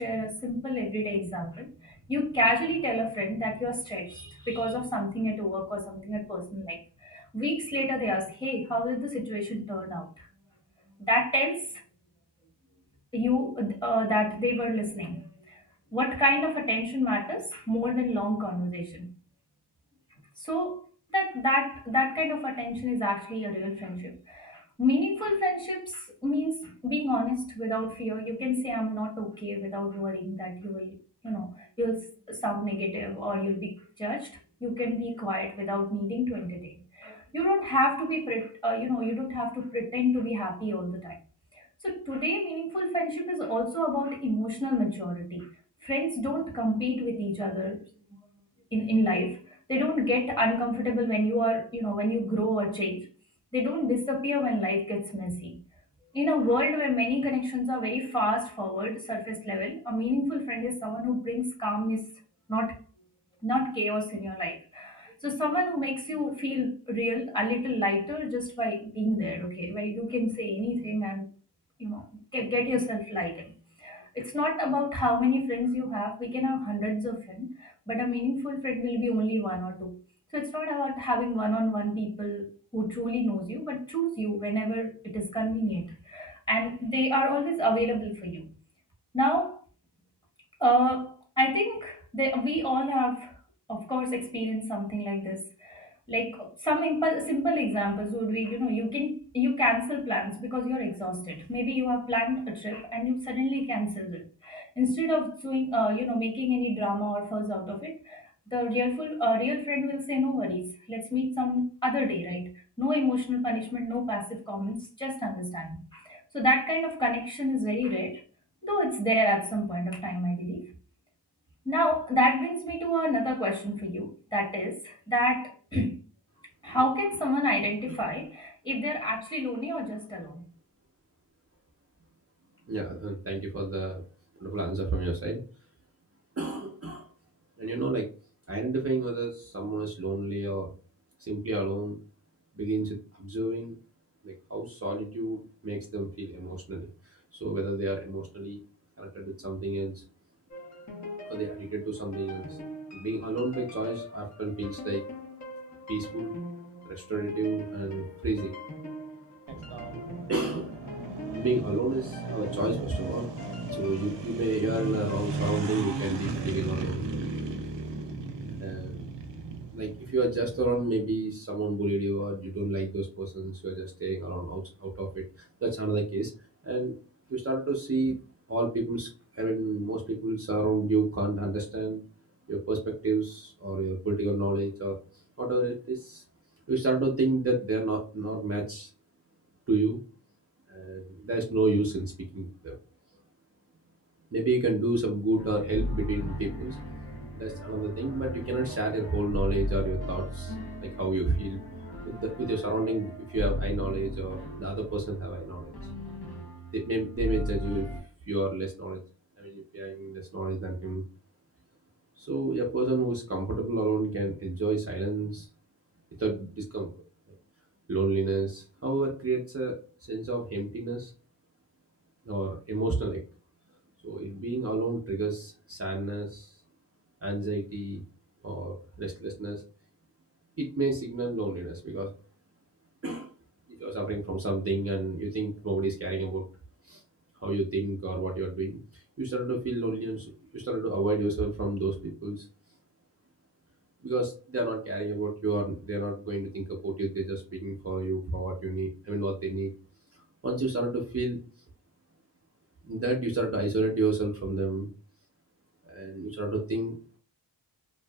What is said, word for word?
share a simple everyday example. You casually tell a friend that you're stressed because of something at work or something at personal life. Weeks later, they ask, "Hey, how did the situation turn out?" That tells you uh, that they were listening. What kind of attention matters more than long conversation? So that that that kind of attention is actually a real friendship. Meaningful friendships means being honest without fear. You can say I'm not okay without worrying that you will, you know, you'll s- sound negative or you'll be judged. You can be quiet without needing to entertain. You don't have to be, pret- uh, you know, you don't have to pretend to be happy all the time. So today, meaningful friendship is also about emotional maturity. Friends don't compete with each other in, in life. They don't get uncomfortable when you are, you know, when you grow or change. They don't disappear when life gets messy. In a world where many connections are very fast forward, surface level, a meaningful friend is someone who brings calmness, not not chaos in your life. So someone who makes you feel real, a little lighter just by being there, okay, where you can say anything and you know get, get yourself lighter. It's not about how many friends you have. We can have hundreds of friends, but a meaningful friend will be only one or two. So it's not about having one-on-one people who truly knows you, but choose you whenever it is convenient, and they are always available for you. Now, uh, I think that we all have, of course, experienced something like this. Like some imp- simple examples would be, you know, you can you cancel plans because you're exhausted. Maybe you have planned a trip and you suddenly cancel it. Instead of doing, uh, you know, making any drama or fuss out of it, the real full, uh, real friend will say, "No worries, let's meet some other day." Right? No emotional punishment, no passive comments, just understanding. So that kind of connection is very rare, though it's there at some point of time, I believe. Now, that brings me to another question for you. That is that how can someone identify if they're actually lonely or just alone? Yeah, uh, thank you for the wonderful answer from your side. And you know, like identifying whether someone is lonely or simply alone begins with observing like how solitude makes them feel emotionally. So whether they are emotionally connected with something else or they are addicted to something else. Being alone by choice often feels like peaceful, restorative, and freezing. Being alone is our choice first of all. So you, you may you are in a wrong surrounding, you can be feeling alone. And like if you are just alone, maybe someone bullied you or you don't like those persons, you are just staying alone out, out of it. That's another case. And you start to see all people's I mean most people around you can't understand your perspectives or your political knowledge or whatever it is. You start to think that they're not not match to you and there's no use in speaking to them. Maybe you can do some good or help between peoples, that's another thing, but you cannot share your whole knowledge or your thoughts, like how you feel with, the, with your surrounding. If you have high knowledge or the other person have high knowledge, they may, they may judge you if you are less knowledge, I mean if you are having less knowledge than him. So a person who is comfortable alone can enjoy silence without discomfort. Loneliness however creates a sense of emptiness or emotional ache. So, if being alone triggers sadness, anxiety, or restlessness, it may signal loneliness because if you're suffering from something and you think nobody's caring about how you think or what you're doing, you start to feel lonely and you start to avoid yourself from those people's because they are not caring about you or they're not going to think about you. They're just speaking for you for what you need. I mean, what they need. Once you start to feel that, you start to isolate yourself from them and you start to think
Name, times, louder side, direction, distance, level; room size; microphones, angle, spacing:
voice 1, 0.0-10.3 11.1-11.8 13.1-15.6 15.9-19.1 20.4-20.8 21.1-31.0 31.2-41.2 41.5-45.5 45.8-47.8 48.7-53.1 53.5-55.6 56.1-62.1 62.5-62.8 63.4-71.2 71.8-72.0 72.3-73.5 73.8-79.9 80.3-88.5 89.1-89.6 90.6-93.3 93.7-112.5 112.8-118.2 118.6-120.6 121.6-126.0 126.6-130.4, left 1 dB, 10° left, 1.1 m, -29 dB
voice 2, 132.7-134.0 134.4-135.4 136.4-137.1 137.6-138.1 138.5-140.7 141.2-142.0 142.5-143.8 144.2-148.6 149.0-150.0 151.3-152.6 152.9-155.0 155.9-156.3 156.9-158.6 160.3-160.7 161.3-163.3 163.7-167.1 168.6-169.1 169.7-176.3 176.6-177.0 177.3-178.2 178.5-182.0 182.5-186.2 186.7-188.9 189.7-190.0 190.7-192.8 194.3-196.8 197.3-200.5 200.8-201.6 202.1-205.7 206.7-207.9 208.2-209.0 209.4-211.0 212.2-215.5 216.2-216.9 217.9-221.1 222.3-223.2 224.0-226.6 227.2-228.0 228.4-229.6 230.6-232.1 233.0-233.3 233.8-236.5 236.8-237.0 237.4-242.5 244.0-249.7 250.1-251.4 252.8-254.9 255.9-257.0, right 2 dB, 35° right, 0.5 m, -30 dB
sound 1, 150.5-165.8, left 1 dB, 40° left, 1.0 m, -42 dB
sound 2, 159.5-170.8, right 3 dB, 80° right, 0.5 m, -36 dB
sound 3, 195.4-208.0, equal, 65° left, 0.8 m, -36 dB
2.6 x 2.4 x 2.2 m
wide cardioid pair, 50°, 42 cm